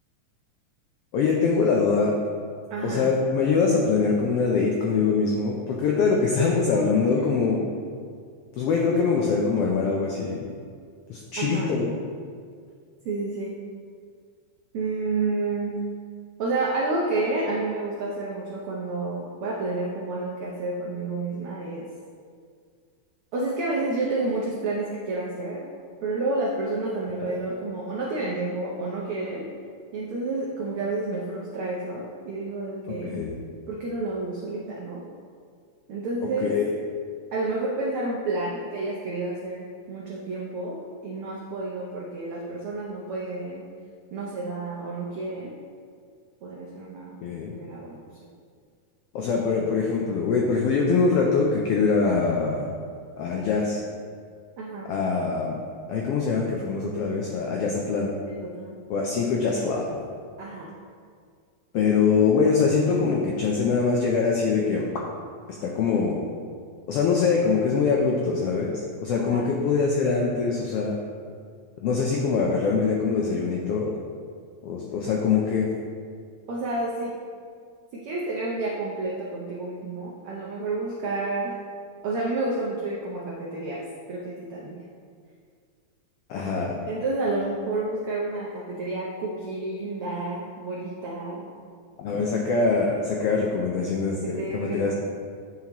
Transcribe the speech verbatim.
Oye, tengo la duda. O Ajá. sea, ¿me ayudas a planear como una date conmigo mismo? Porque ahorita de lo que estábamos hablando, como, pues güey, creo que me gustaría como armar algo así, pues Ajá. chidito. Sí, sí, sí. Mm, o sea, algo que a mí me gusta hacer mucho cuando voy a planear como algo que hacer conmigo misma es, o sea, es que a veces yo tengo muchos planes que quiero hacer, pero luego las personas a mi alrededor como o no tienen tiempo o no quieren, y entonces como que a veces me frustra eso y digo de Ok, que, ¿por qué no lo hago yo solita, no? ok. Entonces, a lo mejor pensar un plan que hayas querido hacer mucho tiempo y no has podido porque las personas no pueden, no se da o no quieren, podría ser una ok. primera buena opción. O sea, pero por ejemplo, güey, por ejemplo, yo tengo un rato que quiero ir a, a jazz, Ajá, a, ahí, ¿cómo se llama? Que fuimos otra vez a, a Jazzatlán, el otro. o a Cinco Jazz Club. Ajá, Pero, güey, o sea, siento como que chance nada más llegar así de que está como, o sea, no sé, como que es muy abrupto, ¿sabes? O sea, como que ajá. pude hacer antes, o sea, no sé si como agarrarme ya como desayunito, o, o sea, como que, O sea, si, si quieres tener un día completo contigo mismo, a lo mejor buscar, o sea, a mí me gusta mucho ir como a cafeterías, creo que a ti también. ajá, Entonces a lo mejor buscar una cafetería cookie linda, bonita, a ver, saca, saca recomendaciones de de cafeterías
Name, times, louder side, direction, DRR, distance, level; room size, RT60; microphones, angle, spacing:
voice 1, 1.1-2.1 2.8-7.6 8.6-10.4 11.1-11.9 27.2-27.3 33.0-33.4 36.4-36.6 47.2-47.5 49.1-52.7 53.2-53.8 54.9-55.6 55.9-58.1 58.9-60.0 61.7-65.0 65.6-66.2 66.9-71.0 71.8-73.9 74.6-75.7 86.3-86.8 92.0-94.9, left 5 dB, 85° left, -1 dB, 1.3 m, -23 dB
voice 2, 2.7-3.1 6.4-6.9 7.5-7.6 11.4-11.7 13.0-13.6 14.7-15.8 16.4-21.8 23.3-25.7 26.0-29.5 29.9-33.2 33.7-35.0 35.9-36.6 37.3-40.8 41.0-43.6 44.1-45.5 46.4-48.0 54.6-54.9 58.2-58.8 60.4-60.7 69.2-69.5 76.5-77.2 77.9-81.6 82.0-84.8 86.9-91.4 94.2-94.9, right 2 dB, 85° right, -3 dB, 1.2 m, -30 dB
9.5 x 4.5 x 2.9 m, 2.1 s
omnidirectional pair, 3.3 m